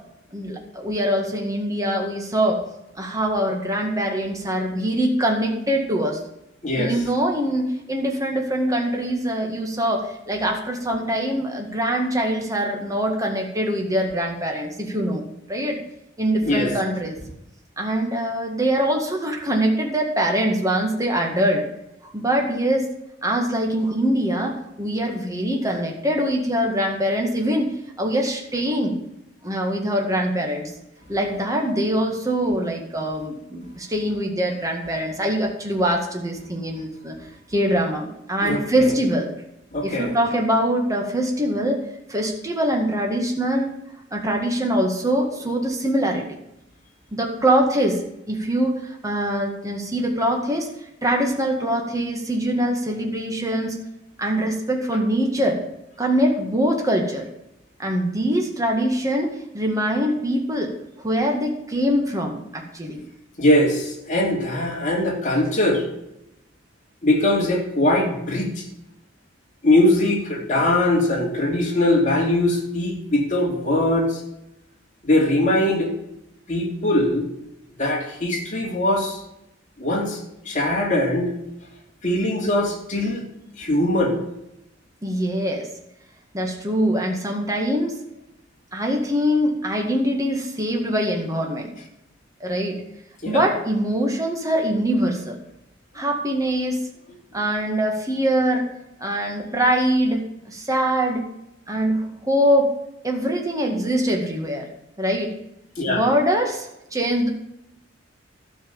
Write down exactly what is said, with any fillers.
We are also in India, we saw how our grandparents are very connected to us. You Yes. know, in in different different countries, uh, you saw, like, after some time, uh, grandchilds are not connected with their grandparents, if you know, right, in different Yes. countries. And uh, they are also not connected their parents once they adult. But yes, as like in India, we are very connected with your grandparents. Even uh, we are staying uh, with our grandparents, like that they also, like, um, staying with their grandparents. I actually watched this thing in uh, K drama and Okay. festival. If you Okay. talk about uh, festival festival and traditional uh, tradition also show the similarity. The clothes, if you uh, see the clothes, traditional clothes, seasonal celebrations, and respect for nature connect both culture. And these tradition remind people where they came from, actually. Yes, and the, and the culture becomes a quiet bridge. Music, dance, and traditional values speak without words. They remind people that history was once shared and feelings are still human. Yes, that's true. And sometimes I think identity is saved by environment, right? Yeah. But emotions are universal. Happiness and uh, fear and pride, sad and hope, everything exists everywhere, right? Yeah. Borders change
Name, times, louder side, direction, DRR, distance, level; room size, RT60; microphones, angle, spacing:
voice 1, 0.3-2.6 3.0-6.2 6.8-15.2 15.5-15.8 16.2-17.2 17.8-21.6 22.1-22.9 23.2-28.9 29.4-30.7 31.1-37.2 37.5-39.3 39.8-43.7 44.1-46.3 47.1-50.7 51.0-53.8 54.2-55.6 56.0-57.2 57.8-60.7 61.0-63.0 85.0-85.7 86.3-88.0 88.7-91.7 92.4-92.8 93.3-95.4 95.9-96.8 97.3-98.7 99.0-101.2 101.7-102.7 103.0-104.7 105.0-105.3 105.9-107.3, equal, 15° right, 1 dB, 1.9 m, -23 dB
voice 2, 6.6-6.9 16.4-16.7 38.4-38.9 39.7-40.1 63.4-65.8 67.0-68.6 69.6-74.2 75.0-75.9 76.5-77.3 77.8-79.2 79.8-80.2 80.4-81.3 82.0-83.2 83.6-84.2 93.2-93.5 105.8-106.0, left 1 dB, 40° left, 0 dB, 2.9 m, -21 dB
12.5 x 6.4 x 7.2 m, 0.85 s
head